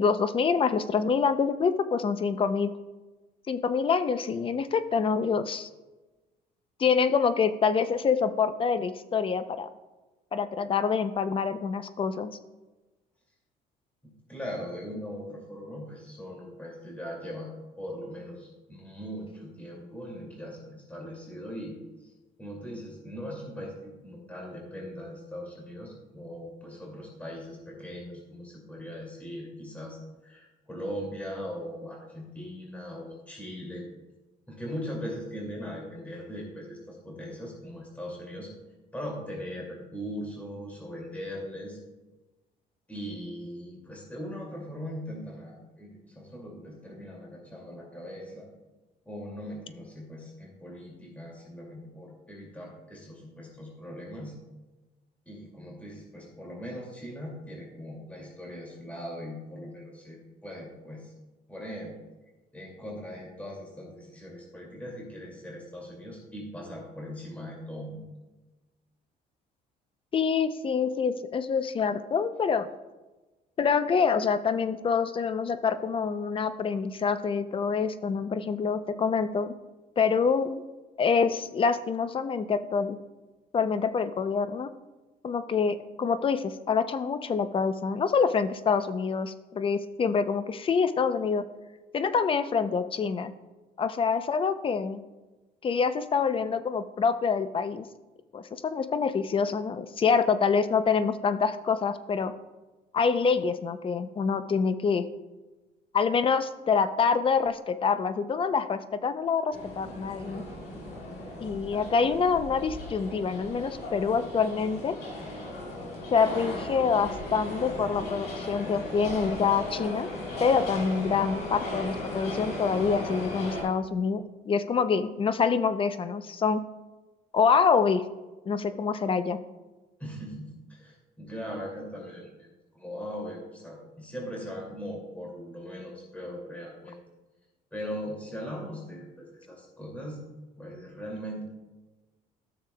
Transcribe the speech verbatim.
los dos mil más los tres mil antes de Cristo, pues son cinco mil años. Y en efecto, ¿no? Ellos tienen como que tal vez ese soporte de la historia para, para tratar de empalmar algunas cosas. Claro, de una u otra forma, pues son un país que ya lleva por lo menos mucho tiempo en el que ya se han establecido y como tú dices, no es un país que como tal dependa de Estados Unidos, como pues otros países pequeños, como se podría decir, quizás Colombia o Argentina o Chile, que muchas veces tienden a depender de pues estas potencias como Estados Unidos para obtener recursos o venderles y pues de una u otra forma intentan, a- eh, o sea, solo les terminan agachando la cabeza o no metiéndose pues en política simplemente por evitar estos supuestos problemas. Y como tú dices, pues por lo menos China tiene como la historia de su lado y por lo menos se puede pues poner en contra de todas estas decisiones políticas que quiere ser Estados Unidos y pasar por encima de todo el mundo. Sí, sí, sí, es- eso es cierto, pero creo que, o sea, también todos debemos sacar como un aprendizaje de todo esto, ¿no? Por ejemplo, te comento, Perú es lastimosamente actual, actualmente por el gobierno, como que, como tú dices, agacha mucho la cabeza, no solo frente a Estados Unidos, porque es siempre como que sí, Estados Unidos, sino también frente a China. O sea, es algo que, que ya se está volviendo como propio del país. Y pues eso no es beneficioso, ¿no? Es cierto, tal vez no tenemos tantas cosas, pero hay leyes, ¿no? Que uno tiene que al menos tratar de respetarlas. Si tú no las respetas, no las va a respetar nadie. Y acá hay una, una disyuntiva, ¿no? Al menos Perú actualmente se rige bastante por la producción que obtiene ya China, pero también gran parte de nuestra producción todavía sigue con Estados Unidos. Y es como que no salimos de eso, ¿no? Son o A o B. No sé cómo será ya. Claro, acá también es lo mismo, es como, ah, güey, o sea, y siempre se van como por lo menos peor realmente. Pero si hablamos de pues, esas cosas, pues realmente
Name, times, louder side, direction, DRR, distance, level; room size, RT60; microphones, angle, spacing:
voice 1, 0.0-2.7 3.5-5.7 6.8-9.7 10.3-12.3 70.1-72.8 73.6-79.5 80.0-80.6 81.0-83.0 83.5-84.7 85.2-91.4 91.9-93.3 93.8-95.0 95.6-97.9 98.3-102.3 102.9-105.0 105.9-110.4 111.4-114.9 116.1-120.1 120.4-126.6 127.3-128.0 128.5-129.4, left 5 dB, 30° left, 12 dB, 0.5 m, -26 dB
voice 2, 14.0-22.1 22.4-30.0 30.2-33.9 34.5-38.5 38.9-41.8 42.9-48.5 49.1-54.4 55.3-61.1 61.5-61.9 62.5-68.0 130.0-137.0 137.7-140.2 140.6-141.4, equal, 10° left, -2 dB, 2.2 m, -40 dB
sound 1, 109.5-123.6, left 1 dB, 75° left, 2.8 m, -37 dB
13.5 x 6.7 x 2.2 m, 1.1 s
cardioid pair, 110°, 17 cm